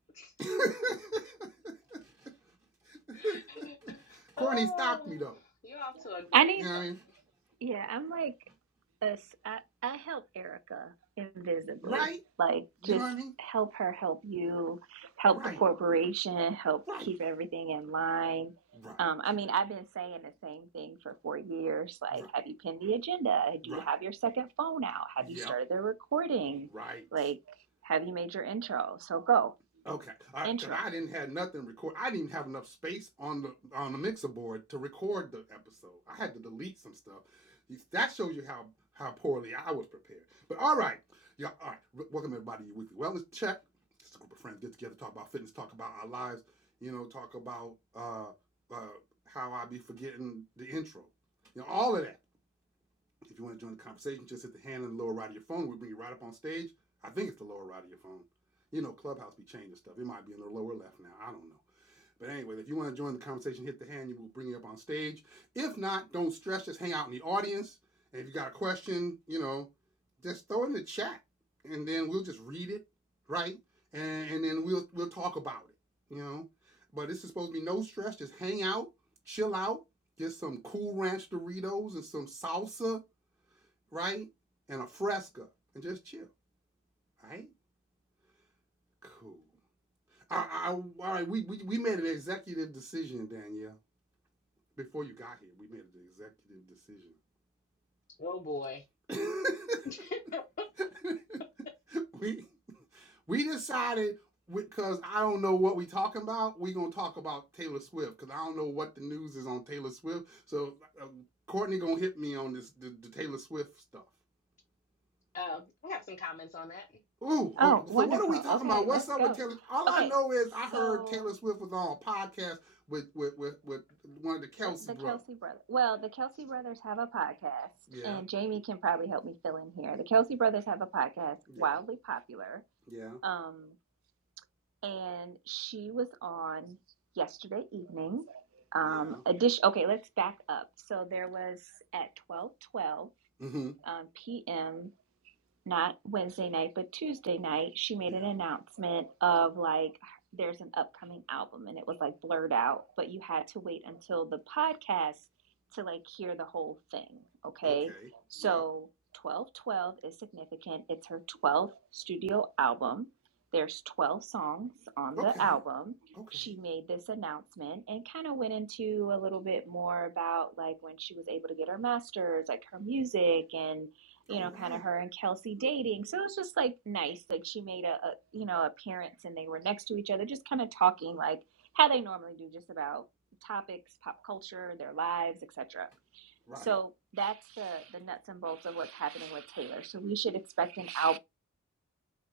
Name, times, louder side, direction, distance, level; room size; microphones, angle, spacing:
voice 1, 0.4-1.2 1.6-2.0 2.9-5.4 6.6-7.0 11.8-12.2 12.8-13.3 15.3-15.6 16.9-17.1 18.8-19.0 22.1-22.3 23.7-23.8 25.3-25.5 26.7-27.1 29.9-38.7 39.0-43.6 44.0-46.4 46.8-48.3 48.7-49.0 49.3-51.1 51.6-52.2 53.3-56.7 57.0-58.2 58.7-61.5 61.9-67.8 68.1-69.7 70.2-71.2 71.6-72.8 73.3-73.6 73.9-75.7 76.1-76.5 76.9-78.9 79.3-79.8 80.2-83.0 83.9-84.3 84.7-85.5 85.7-86.3 87.2-87.5 89.0-89.4 90.3-93.8 94.8-97.1 99.1-99.9 100.8-101.4 101.9-102.5 102.9-104.1 104.5-114.0 117.2-125.2 127.9-128.2 131.5-131.7 132.9-133.2 138.8-139.2 143.4-143.7 148.1-148.3 157.6-158.1 158.4-158.6 165.2-165.6 166.1-166.5 174.3-174.8 186.5-186.7, right 1 dB, 15° right, 0.5 m, -36 dB
voice 2, 3.1-5.1 5.6-6.5 98.2-98.8 99.9-100.7 109.3-109.4 115.3-117.0, left 3 dB, 35° left, 0.5 m, -39 dB
voice 3, 6.3-6.6 7.6-8.3 9.0-9.2 9.4-12.1 12.4-13.0 13.4-18.5 19.0-26.7 27.1-27.4 27.8-29.5 30.4-30.8 117.6-119.4 120.0-120.1 120.7-121.3 124.6-124.7 125.0-127.7 128.0-132.6 133.2-133.7 134.8-136.8 137.2-138.4 138.7-140.6 140.9-141.6 141.9-143.1 143.9-144.9 145.7-155.1 155.7-158.9 159.2-163.1 163.5-165.9 166.3-173.9 174.3-181.4 181.7-183.0 183.4-185.9 186.2-186.3 186.6-191.2, right 6 dB, 75° right, 0.4 m, -32 dB
4.9 x 3.4 x 2.8 m
head